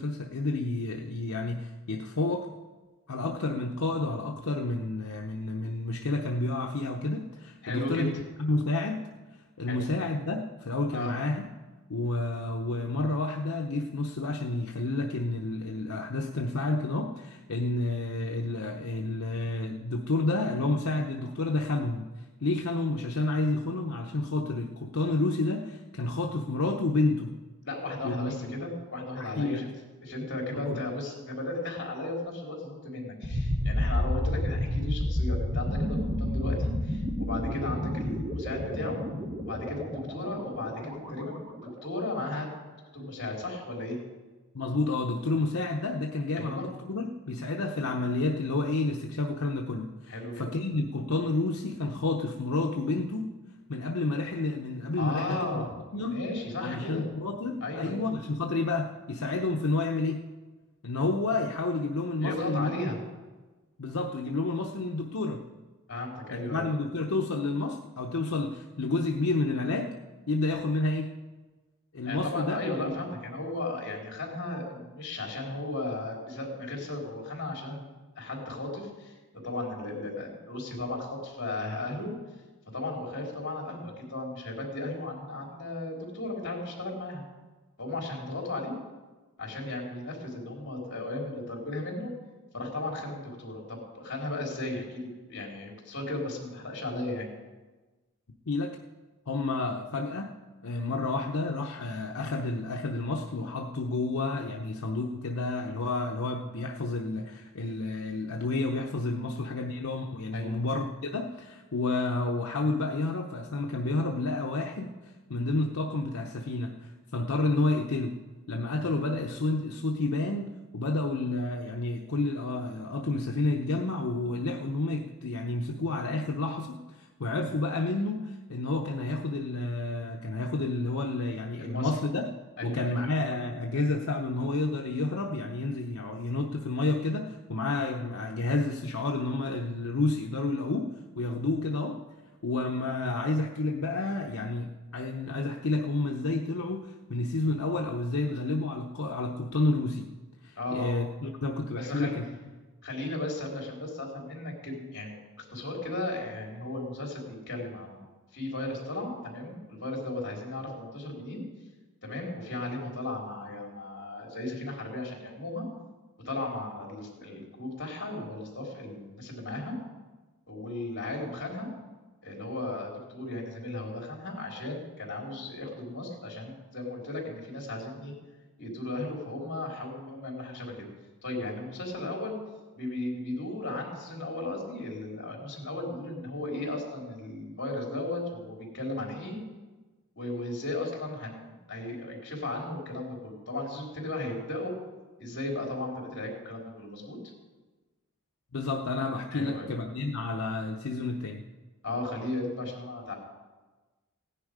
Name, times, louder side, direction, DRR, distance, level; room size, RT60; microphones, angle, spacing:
voice 1, 0.0-2.5 3.1-8.1 8.4-9.0 9.6-11.5 11.9-22.1 22.4-27.3 28.0-28.5 29.2-29.7 30.5-30.8 44.5-53.3 53.7-55.7 55.9-56.2 56.6-60.2 60.8-62.8 63.8-65.4 66.3-69.9 70.3-71.1 71.9-73.0 98.5-98.8 99.3-100.4 100.6-118.1 118.5-132.3 132.6-140.9 141.2-142.0 142.4-150.1 150.4-152.2 198.5-201.4, left 2 dB, 80° left, 1 dB, 0.8 m, -30 dB
voice 2, 7.6-8.0 9.7-9.8 10.9-11.2 27.6-29.7 30.0-39.0 39.4-41.5 41.8-42.5 42.9-44.0 46.3-46.6 50.1-50.4 55.0-55.8 56.1-57.0 57.6-58.0 62.2-63.0 65.9-66.6 72.0-79.1 79.4-82.1 82.7-87.2 87.8-88.7 89.4-92.1 92.5-97.3 109.1-109.5 110.3-110.6 131.6-131.9 132.6-132.9 150.6-150.9 151.7-152.1 152.8-155.1 155.5-158.0 158.3-161.4 162.0-165.7 166.2-169.7 170.5-171.7 172.2-178.1 178.6-180.8 181.2-182.4 182.7-189.4 190.1-194.7 195.2-197.2 199.3-199.7 201.8-203.1, left 2 dB, 55° left, -1 dB, 3.5 m, -35 dB
sound 1, 33.2-42.1, left 1 dB, 25° right, 2.0 m, -31 dB
16.5 x 10.0 x 4.9 m, 1.2 s
head